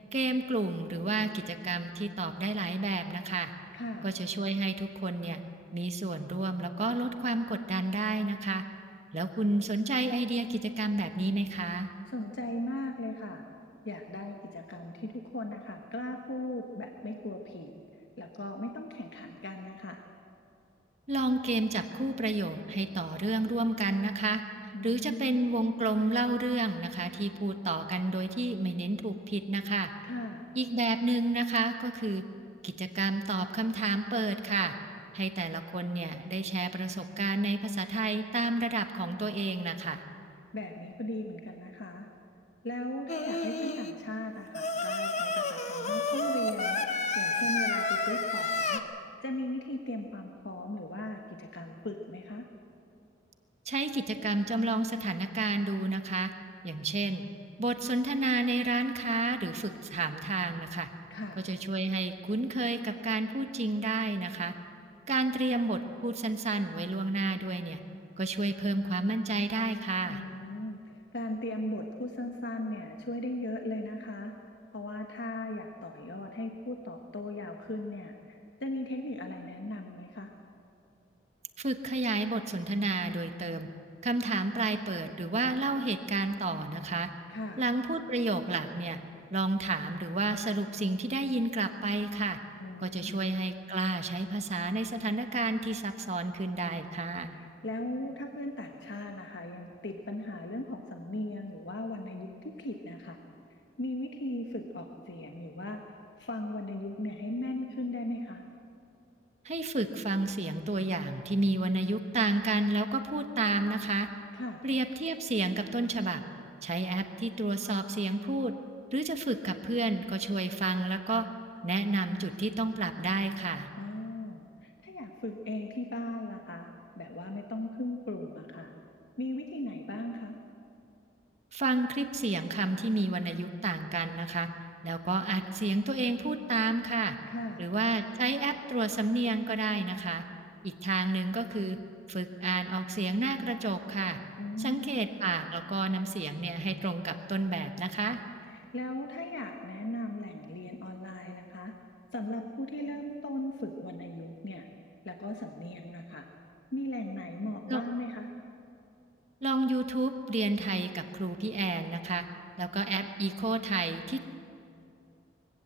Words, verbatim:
เกมกลุ่มหรือว่ากิจกรรมที่ตอบได้หลายแบบนะคะค่ะก็จะช่วยให้ทุกคนเนี่ยมีส่วนร่วมแล้วก็ลดความกดดันได้นะคะแล้วคุณสนใจไอเดียกิจกรรมแบบนี้ไหมคะ สนใจมากเลยค่ะอยากได้กิจกรรมที่ทุกคนนะคะกล้าพูดแบบไม่กลัวผิดแล้วก็ไม่ต้องแข่งขันกันนะคะลองเกมจับคู่ประโยคให้ต่อเรื่องร่วมกันนะคะหรือจะเป็นวงกลมเล่าเรื่องนะคะที่พูดต่อกันโดยที่ไม่เน้นถูกผิดนะคะค่ะอีกแบบหนึ่งนะคะก็คือกิจกรรมตอบคำถามเปิดค่ะให้แต่ละคนเนี่ยได้แชร์ประสบการณ์ในภาษาไทยตามระดับของตัวเองนะคะ แบบนี้ก็ดีเหมือนกันนะคะแล้วถ้าอยากให้เพื่อนต่างชาตินะคะกล้าใช้ภาษาไทยนอกห้องเรียนอย่างเช่นเวลาไปซื้อของจะมีวิธีเตรียมความพร้อมหรือว่ากิจกรรมฝึกไหมคะใช้กิจกรรมจำลองสถานการณ์ดูนะคะอย่างเช่นบทสนทนาในร้านค้าหรือฝึกถามทางนะคะค่ะ ก็จะช่วยให้คุ้นเคยกับการพูดจริงได้นะคะการเตรียมบทพูดสั้นๆไว้ล่วงหน้าด้วยเนี่ยก็ช่วยเพิ่มความมั่นใจได้ค่ะ อืมการเตรียมบทพูดสั้นๆเนี่ยช่วยได้เยอะเลยนะคะเพราะว่าถ้าอยากต่อยอดให้พูดตอบโต้ยาวขึ้นเนี่ยจะมีเทคนิคอะไรแนะนำไหมคะฝึกขยายบทสนทนาโดยเติมคำถามปลายเปิดหรือว่าเล่าเหตุการณ์ต่อนะคะค่ะหลังพูดประโยคหลักเนี่ยลองถามหรือว่าสรุปสิ่งที่ได้ยินกลับไปค่ะอืก็จะช่วยมให้กล้าใช้ภาษาในสถานการณ์ที่ซับซ้อนขึ้นได้ค่ะ แล้วถ้าเพื่อนต่างชาตินะคะยังติดปัญหาเรื่องของสำเนียงหรือว่าวรรณยุกต์ที่ผิดนะคะมีวิธีฝึกออกเสียงหรือว่าฟังวรรณยุกต์เนี่ยให้แม่นขึ้นได้ไหมคะให้ฝึกฟังเสียงตัวอย่างที่มีวรรณยุกต์ต่างกันแล้วก็พูดตามนะคะค่ะ เปรียบเทียบเสียงกับต้นฉบับใช้แอปที่ตรวจสอบเสียงพูดหรือจะฝึกกับเพื่อนก็ช่วยฟังแล้วก็แนะนำจุดที่ต้องปรับได้ค่ะ อ๋อถ้าอยากฝึกเองที่บ้านล่ะคะแบบว่าไม่ต้องพึ่งกลุ่มอะค่ะมีวิธีไหนบ้างคะฟังคลิปเสียงคำที่มีวรรณยุกต์ต่างกันนะคะแล้วก็อัดเสียงตัวเองพูดตามค่ะค่ะหรือว่าใช้แอปตรวจสำเนียงก็ได้นะคะอีกทางหนึ่งก็คือฝึกอ่านออกเสียงหน้ากระจกค่ะอืสังเกตมปากแล้วก็น้ำเสียงเนี่ยให้ตรงกับต้นแบบนะคะ แล้วถ้าอยากแนะนำแหล่งเรียนออนไลน์นะคะสำหรับผู้ที่เริ่มต้นฝึกวรรณยุกต์เนี่ยแล้วก็สำเนียงนะคะมีแหล่งไหนเหมาะบ้างไหมคะลอง ยูทูบ เรียนไทยกับครูพี่แอนนะคะแล้วก็แอป อี โค ไทยที่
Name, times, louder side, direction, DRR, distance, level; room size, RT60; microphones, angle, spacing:
voice 1, 0.1-3.5 4.0-5.4 5.7-8.6 9.1-11.9 21.1-24.4 24.8-29.9 30.5-32.2 32.6-34.7 35.1-40.0 53.7-56.3 56.6-57.2 57.6-60.9 61.4-64.5 65.1-67.8 68.2-70.2 81.6-83.7 84.0-87.1 87.6-89.0 89.3-92.4 92.8-97.4 109.4-114.1 114.6-116.2 116.6-118.5 118.9-121.3 121.6-123.7 131.5-134.5 134.8-137.2 137.6-140.2 140.6-141.8 142.1-144.2 144.6-148.2 157.7-157.8 159.4-162.2 162.6-164.2, right 2 dB, 40° right, 8 dB, 1.2 m, -30 dB
voice 2, 3.7-4.1 12.1-13.4 13.8-17.7 18.2-20.0 24.7-25.4 30.0-30.5 40.5-42.1 42.6-48.8 49.2-52.5 61.1-61.5 70.1-74.3 74.7-80.3 87.3-87.6 92.6-93.1 97.3-103.2 103.8-105.8 106.2-108.4 114.3-114.6 123.8-126.7 127.0-128.7 129.2-130.3 137.3-137.6 144.4-144.9 148.5-151.7 152.1-154.7 155.0-156.3 156.7-158.3, left 1 dB, 70° left, 3 dB, 1.3 m, -38 dB
Singing, 43.1-43.9 44.5-48.8, left 3 dB, 40° left, 1.0 m, -30 dB
23.0 x 16.5 x 8.0 m, 2.6 s
head